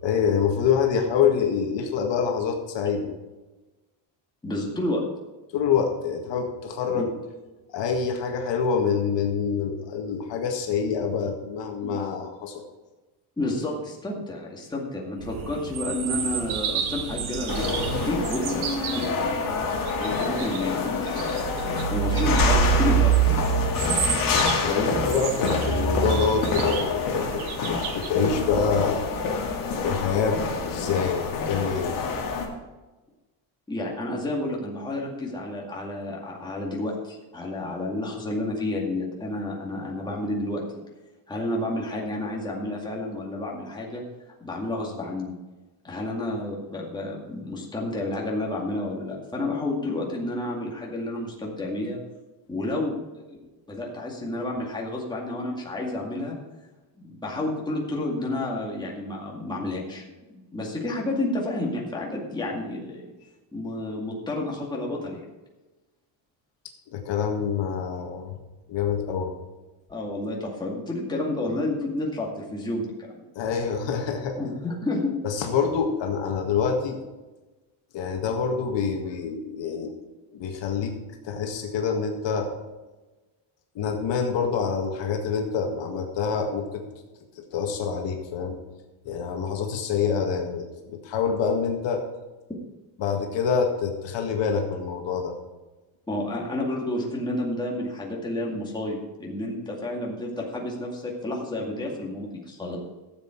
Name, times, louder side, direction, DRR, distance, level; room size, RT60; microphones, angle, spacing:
voice 1, 0.0-3.1 5.5-7.1 7.7-12.6 24.6-27.4 27.7-29.0 29.8-30.4 30.7-32.0 66.9-68.3 68.7-69.3 73.4-74.4 75.2-77.0 77.9-79.9 80.3-80.9 81.2-82.5 83.8-86.8 87.5-88.6 89.1-92.0 93.0-95.3, left 6 dB, 60° left, 2 dB, 1.8 m, -26 dB
voice 2, 4.4-5.0 6.9-7.1 11.8-12.0 13.4-19.2 20.0-21.2 21.9-23.1 24.6-25.0 33.7-40.6 41.3-44.0 44.4-45.3 45.8-52.0 52.5-53.4 53.7-56.4 57.0-60.0 60.3-63.1 63.5-65.2 69.9-73.2 74.4-75.1 96.1-102.8, left 2 dB, 10° left, -3 dB, 2.2 m, -30 dB
sound 1, 15.2-20.7 21.0-28.7, right 8 dB, 80° right, 1.8 m, -28 dB
sound 2, 17.5-32.5, left 4 dB, 40° left, 2.1 m, -27 dB
14.0 x 7.7 x 4.5 m, 1.2 s
cardioid pair, 160°, 48 cm